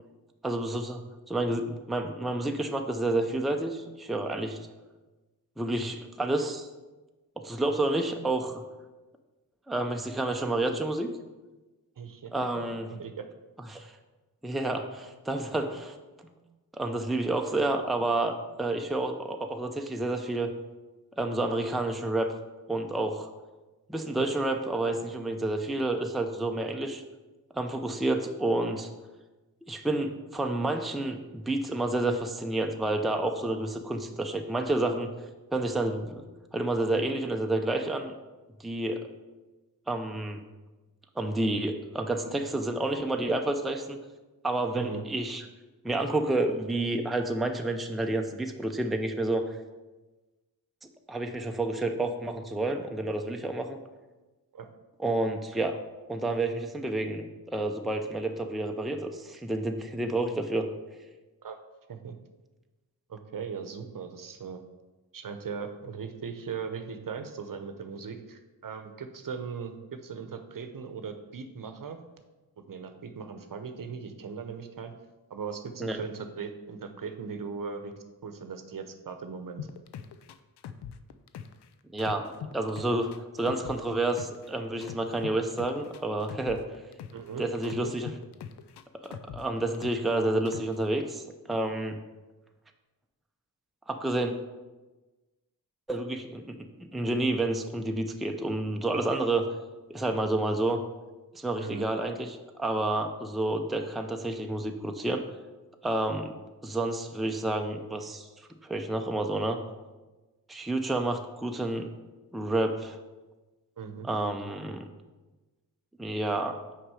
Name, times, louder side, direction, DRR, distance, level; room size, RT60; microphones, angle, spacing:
voice 1, 0.4-4.6 5.6-6.7 7.4-8.6 9.7-11.1 12.3-12.9 13.7-14.0 14.4-15.9 16.2-16.3 16.8-20.5 21.2-22.3 22.7-23.3 23.9-27.0 27.5-28.9 29.7-35.1 35.5-36.3 36.5-38.1 38.6-39.1 39.9-40.4 41.2-44.0 44.4-45.4 45.8-49.6 51.1-53.8 55.0-55.8 56.1-60.7 75.8-76.0 81.9-86.6 87.4-88.1 89.0-92.0 93.9-94.3 95.9-99.4 99.9-100.8 101.3-105.2 105.8-106.3 106.6-108.3 108.6-109.6 110.5-111.9 112.3-113.0 114.0-114.9 116.0-116.6, right 2 dB, ahead, 4 dB, 0.6 m, -29 dB
voice 2, 12.0-12.3 12.6-13.2 24.2-24.3 44.7-45.0 54.5-54.7 61.4-61.6 61.9-62.2 63.1-64.6 65.1-69.8 70.0-72.0 72.7-74.9 75.3-77.9 78.2-79.6 87.1-87.9 101.6-101.9 113.8-114.1, right 5 dB, 55° right, 7 dB, 0.8 m, -39 dB
sound 1, 79.6-81.7 82.0-84.5 84.8-87.3 87.6-90.1 90.5-90.8, left 8 dB, 80° left, 0.5 m, -42 dB
6.1 x 5.0 x 4.8 m, 1.2 s
cardioid pair, 60°, 39 cm